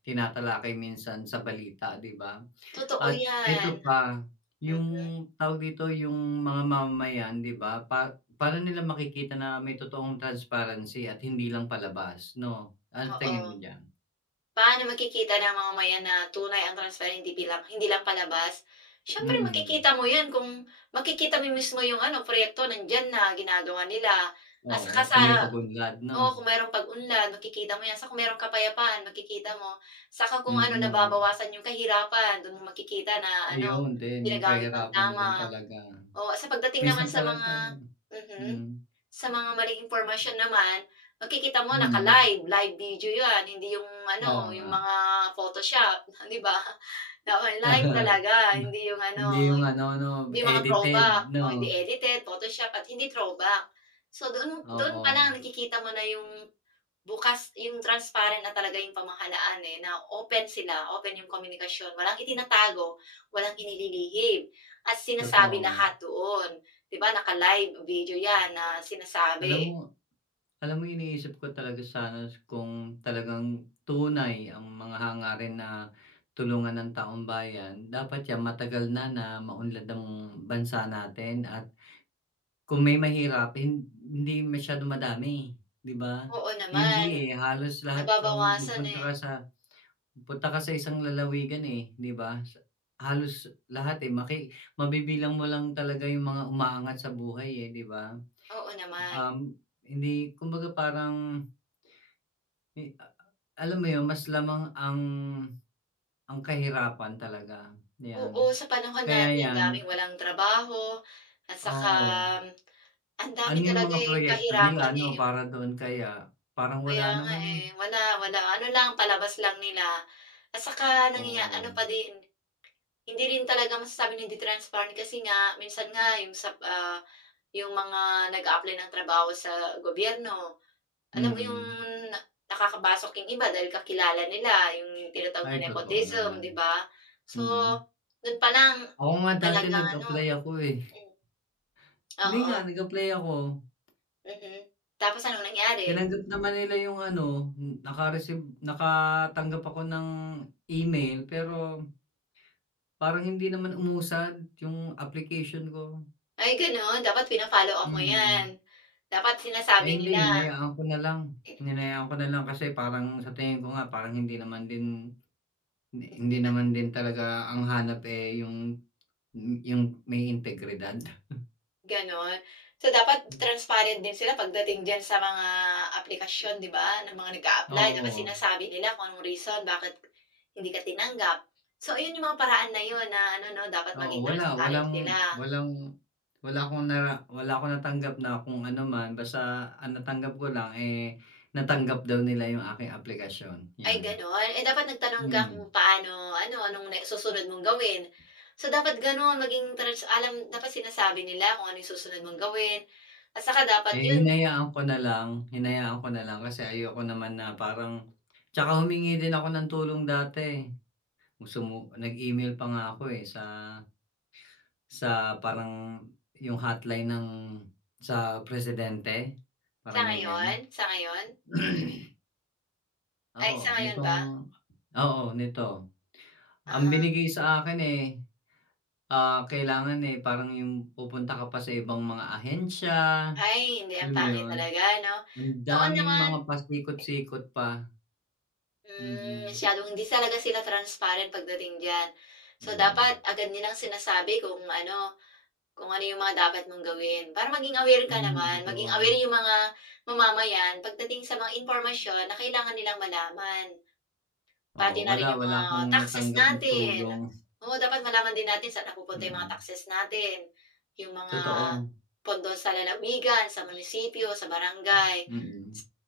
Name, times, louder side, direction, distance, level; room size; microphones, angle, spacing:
voice 1, 0.1-3.1 3.4-4.3 4.6-8.1 8.4-12.7 12.9-13.8 19.2-19.8 24.6-26.3 30.5-31.1 33.5-36.1 36.8-37.8 38.4-38.8 41.7-42.2 44.2-44.8 47.6-48.1 48.5-48.6 49.2-51.7 54.6-55.2 65.2-65.8 69.4-69.8 70.6-82.0 82.7-85.5 85.8-86.3 86.7-89.4 89.7-89.8 90.3-92.5 93.0-98.6 99.1-99.5 99.8-101.4 101.9-102.0 102.8-103.1 103.6-105.5 106.3-108.5 109.1-109.8 111.6-112.3 113.4-116.3 116.6-117.6 121.2-121.7 131.1-131.7 135.4-136.5 137.3-137.7 139.0-140.9 141.8-141.9 142.2-143.6 145.9-151.9 153.0-156.1 157.8-158.4 159.8-165.1 165.9-168.8 169.3-171.4 177.7-178.3 183.9-185.9 186.4-194.1 195.2-195.6 203.9-208.0 208.5-210.7 211.4-213.8 214.3-214.5 214.9-216.1 216.4-217.7 218.0-219.3 219.8-220.5 221.5-222.1 223.3-224.4 224.9-225.8 226.1-226.4 226.7-228.2 229.1-233.4 234.0-234.6 235.4-237.9 239.0-239.6 242.6-243.0 248.1-249.1 254.7-257.3 259.1-259.6 261.3-261.9 265.3-265.8, left 1 dB, 75° left, 0.7 m, -31 dB
voice 2, 2.7-3.7 4.9-5.1 13.1-13.5 14.6-25.5 26.1-33.8 34.2-35.5 36.1-37.7 38.1-38.6 39.1-40.8 41.3-49.6 50.3-53.6 54.1-56.4 57.1-66.6 66.9-69.7 86.3-87.2 88.0-89.0 98.5-99.2 108.1-111.2 111.5-112.5 113.2-115.1 116.9-122.2 123.1-127.2 127.5-130.5 131.1-132.2 132.5-136.8 137.4-137.8 138.2-138.9 139.4-140.2 142.2-142.6 144.2-144.6 145.0-145.9 156.4-158.5 159.1-160.5 171.9-179.9 180.6-181.4 181.8-185.4 193.8-198.1 198.3-204.3 219.9-221.3 223.4-224.2 226.7-227.0 233.4-235.4 235.7-236.4 238.9-245.1 245.8-253.8 254.8-257.1 257.6-260.4 261.0-261.8 262.2-265.2, left 2 dB, 25° left, 0.7 m, -28 dB
3.3 x 2.0 x 2.3 m
head